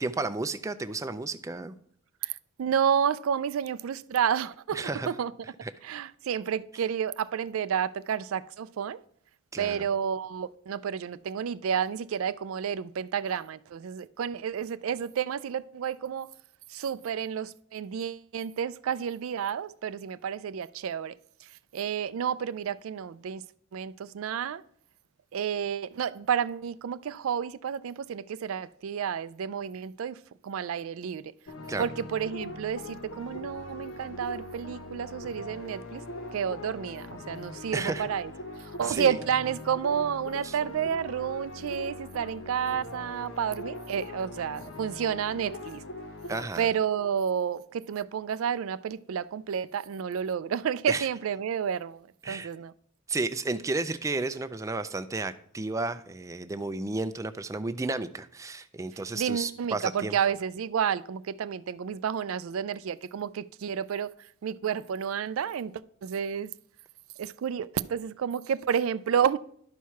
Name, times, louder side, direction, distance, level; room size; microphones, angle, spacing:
voice 1, 0.0-1.8 4.7-5.1 5.6-5.7 9.5-9.9 31.7-31.9 37.7-38.1 38.8-39.2 40.4-40.5 46.3-46.7 50.9-51.1 52.2-52.5 53.1-60.2, right 3 dB, 15° right, 0.4 m, -32 dB
voice 2, 2.2-5.3 5.8-9.0 9.6-16.3 16.7-21.1 21.7-23.4 23.7-24.6 25.3-30.2 30.4-31.3 31.8-36.0 36.3-38.3 38.8-45.8 46.6-52.7 59.1-64.1 64.4-66.5 67.2-69.4, right 8 dB, 85° right, 0.4 m, -30 dB
sound 1, 31.5-46.5, left 2 dB, 75° left, 0.9 m, -41 dB
11.5 x 4.7 x 5.7 m
head